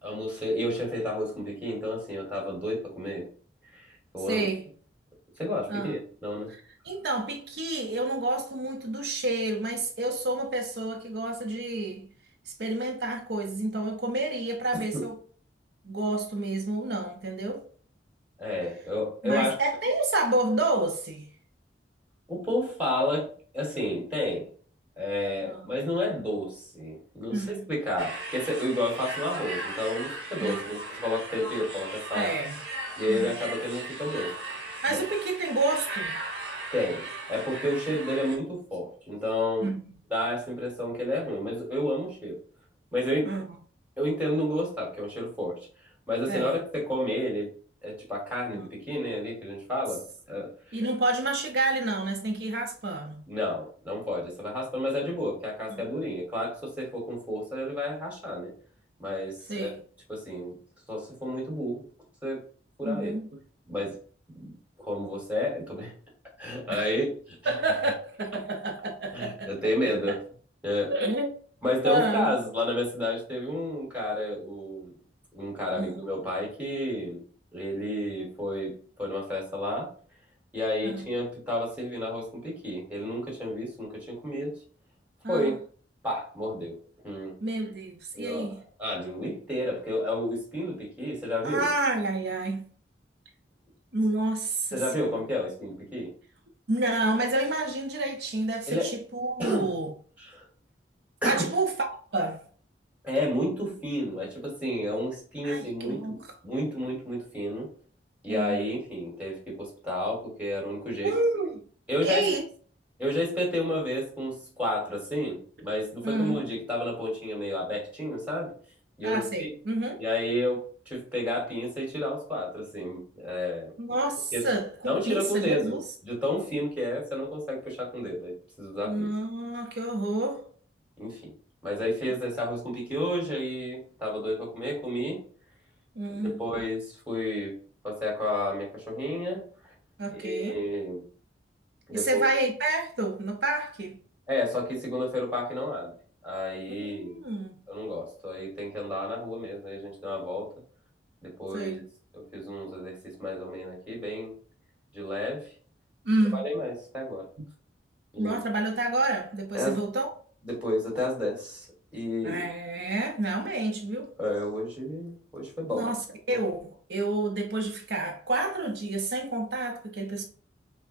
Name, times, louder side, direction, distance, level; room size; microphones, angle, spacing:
voice 1, 0.0-3.3 3.7-3.9 4.1-4.4 5.4-6.5 14.9-15.0 18.4-19.5 22.3-24.5 25.0-32.3 33.0-34.3 34.9-35.0 36.7-39.7 40.1-42.4 42.9-43.3 44.0-45.6 46.1-47.5 47.8-50.5 53.3-58.5 59.0-59.7 60.1-60.6 60.9-61.8 62.2-62.4 62.8-63.2 63.7-64.0 64.4-64.5 64.8-65.9 66.4-67.5 69.1-70.2 70.6-71.0 71.6-74.9 75.3-77.2 77.5-79.9 80.5-84.5 85.3-85.5 86.0-86.8 87.0-87.4 88.1-88.5 88.8-91.7 94.7-96.1 98.7-98.9 99.4-99.7 100.2-100.4 101.2-101.5 103.0-107.7 108.2-111.1 111.9-112.3 113.0-118.5 119.0-119.5 120.0-123.7 124.3-124.4 124.8-125.8 126.0-128.3 128.6-129.1 131.0-131.3 131.6-135.2 136.1-137.5 137.8-139.4 140.1-141.0 141.9-142.3 144.3-145.9 146.2-147.1 147.7-150.5 151.2-151.8 152.1-154.3 154.9-155.5 156.3-157.2 158.1-158.4 159.5-159.8 160.4-161.7 161.9-162.4 164.2-165.9, left 1 dB, 10° right, 1.4 m, -31 dB
voice 2, 4.3-4.7 5.7-6.0 6.8-12.1 12.5-15.2 15.8-17.7 19.2-21.3 25.4-25.7 27.3-27.7 30.4-30.6 32.1-32.6 33.1-33.3 34.8-36.2 39.6-39.9 43.2-43.5 46.3-46.5 48.5-48.7 50.7-53.2 55.7-55.9 59.5-59.8 62.8-63.4 66.7-66.9 67.5-69.5 70.1-70.2 70.9-71.3 71.8-72.3 75.7-76.1 80.8-81.1 85.2-85.5 87.4-88.6 91.4-92.7 93.9-95.2 96.7-99.9 101.2-101.9 102.1-102.4 105.4-106.2 108.3-108.6 111.0-111.6 112.0-112.4 116.0-116.4 119.0-120.0 123.8-125.8 128.8-130.5 136.0-136.3 140.0-140.6 141.9-144.0 146.7-147.6 151.5-151.8 156.0-156.4 158.2-160.1 162.2-164.1 165.7-166.0 166.3-170.2, right 2 dB, 65° right, 0.7 m, -29 dB
sound 1, 28.0-38.4, right 2 dB, 85° right, 1.0 m, -37 dB
5.6 x 2.1 x 2.6 m
head